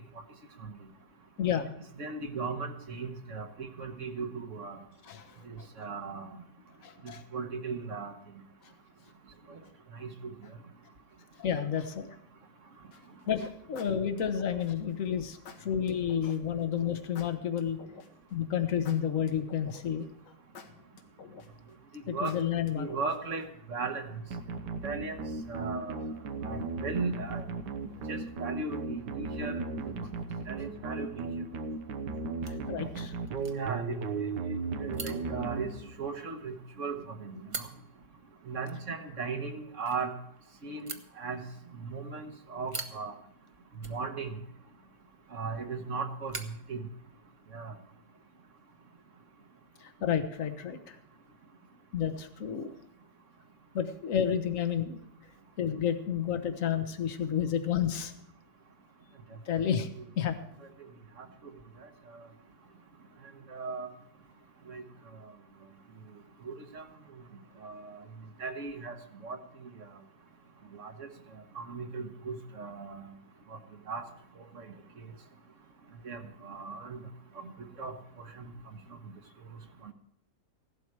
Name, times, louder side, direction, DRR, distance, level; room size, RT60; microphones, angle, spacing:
voice 1, 1.4-1.7 5.1-5.7 6.8-7.2 11.4-12.2 13.3-17.8 18.3-20.1 22.1-22.9 32.5-33.1 49.8-51.0 51.9-52.7 53.7-55.0 55.6-58.1 59.5-59.9 60.2-60.4, left 8 dB, 50° left, 7 dB, 1.5 m, -31 dB
voice 2, 2.0-4.8 5.5-6.3 7.3-8.1 9.5-9.6 9.9-10.3 22.1-22.3 22.7-24.2 24.8-25.2 25.5-26.1 26.4-27.5 28.1-29.6 30.5-31.2 33.5-35.7 36.0-37.7 38.5-40.1 40.6-41.4 41.8-43.1 43.9-44.4 45.3-46.8 47.5-47.7 61.2-61.3 63.5-63.9 64.7-64.8 66.4-66.8 67.6-68.0 68.4-68.9 69.2-69.4 70.8-71.1 71.5-73.0 73.5-73.6 73.9-74.0 74.5-74.7 76.0-77.0 77.4-77.5 77.8-77.9 78.3-78.5 79.8-79.9, right 4 dB, 50° right, 6 dB, 1.4 m, -37 dB
sound 1, 12.9-13.2 13.8-14.9 15.4-16.4 17.1-18.3 18.8-20.0 20.5-21.7 22.2-23.4, left 5 dB, 90° left, 1.9 m, -50 dB
sound 2, 24.3-36.2, right 4 dB, 80° right, 1.6 m, -36 dB
sound 3, 27.8-47.5, right 3 dB, 25° right, 0.8 m, -49 dB
16.0 x 12.0 x 4.7 m, 0.70 s
omnidirectional pair, 1.8 m